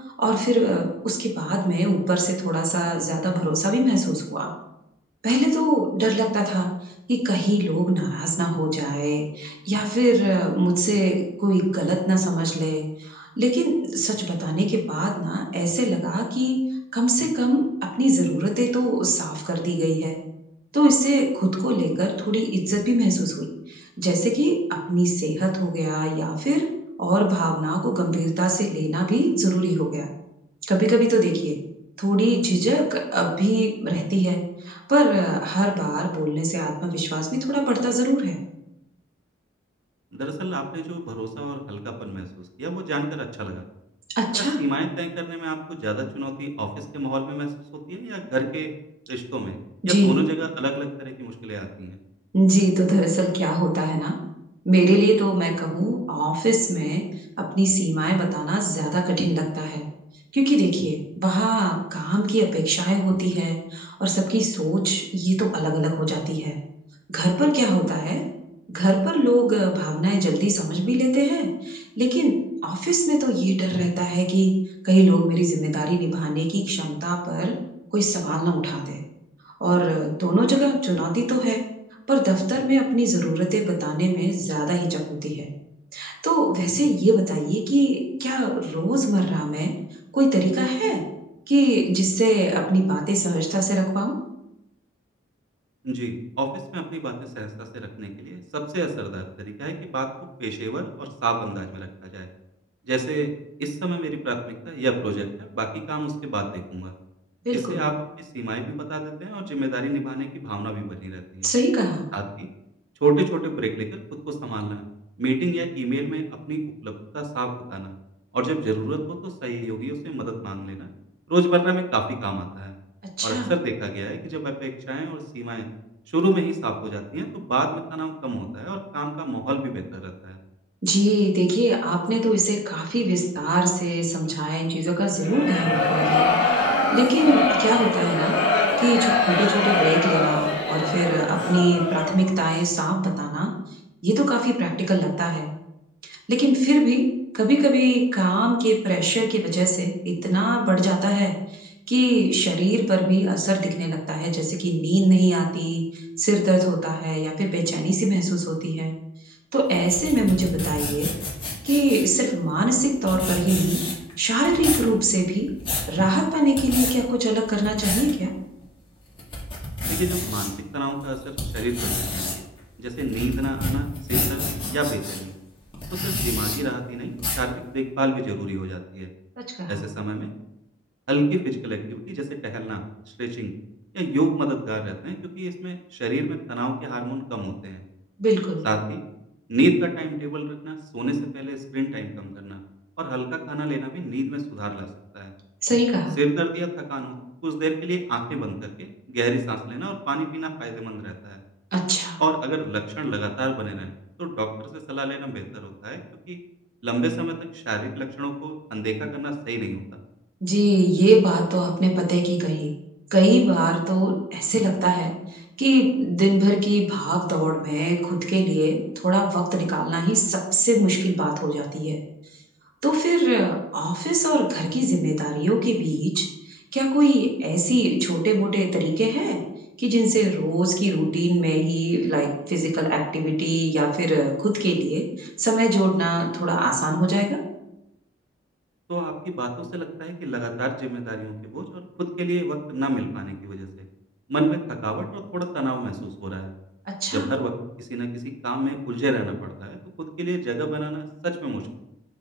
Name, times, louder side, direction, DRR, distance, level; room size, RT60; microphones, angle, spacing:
voice 1, 0.2-4.5 5.2-6.7 7.1-16.6 16.9-20.2 20.7-26.6 27.0-30.1 30.6-31.6 32.0-38.4 44.2-44.6 49.8-50.2 52.3-54.2 54.6-57.0 57.4-59.9 60.3-66.6 67.1-68.2 68.7-72.3 72.6-74.5 74.8-77.5 77.9-79.0 79.4-81.6 82.1-85.5 85.9-89.7 90.1-91.0 91.5-94.1 107.4-107.8 111.4-112.0 123.2-123.5 130.8-136.6 136.9-138.4 138.8-143.5 144.0-145.5 146.0-147.1 147.3-158.9 159.5-161.1 161.6-163.8 164.2-165.5 165.9-168.3 179.4-179.8 188.2-188.6 195.6-196.2 201.7-202.2 210.4-212.7 213.1-222.0 222.8-229.4 229.8-237.4 246.9-247.3, right 1 dB, 50° right, 1 dB, 1.1 m, -22 dB
voice 2, 40.1-42.3 42.6-43.6 44.4-47.5 47.9-48.7 49.1-49.6 49.9-52.0 95.8-100.1 100.4-102.3 102.9-103.3 103.6-106.9 107.5-107.9 108.3-111.5 112.1-112.5 113.0-114.0 114.3-114.8 115.2-117.9 118.3-120.9 121.3-122.7 123.2-125.7 126.1-130.4 169.9-171.2 171.5-172.4 172.8-175.3 175.9-179.1 179.7-180.3 181.1-182.8 183.2-183.5 183.9-187.8 188.6-189.0 189.5-192.6 193.0-194.9 195.1-195.3 196.2-197.1 197.4-201.4 202.2-203.9 204.2-206.0 206.3-206.4 206.8-209.8 238.9-241.8 242.2-243.7 244.3-246.5 247.1-247.5 247.8-251.7, right 2 dB, 70° right, 5 dB, 0.7 m, -28 dB
sound 1, 135.2-142.4, left 3 dB, 75° left, 1.5 m, -22 dB
sound 2, 159.7-162.1 162.8-162.9 163.1-164.1 164.4-164.9 165.4-165.9 166.4-166.9 167.5-168.1 168.6-168.7 169.2-170.5 171.0-175.2 175.7-176.6 177.2-177.5, left 2 dB, 25° left, 1.3 m, -28 dB
11.0 x 3.8 x 2.3 m, 0.83 s
head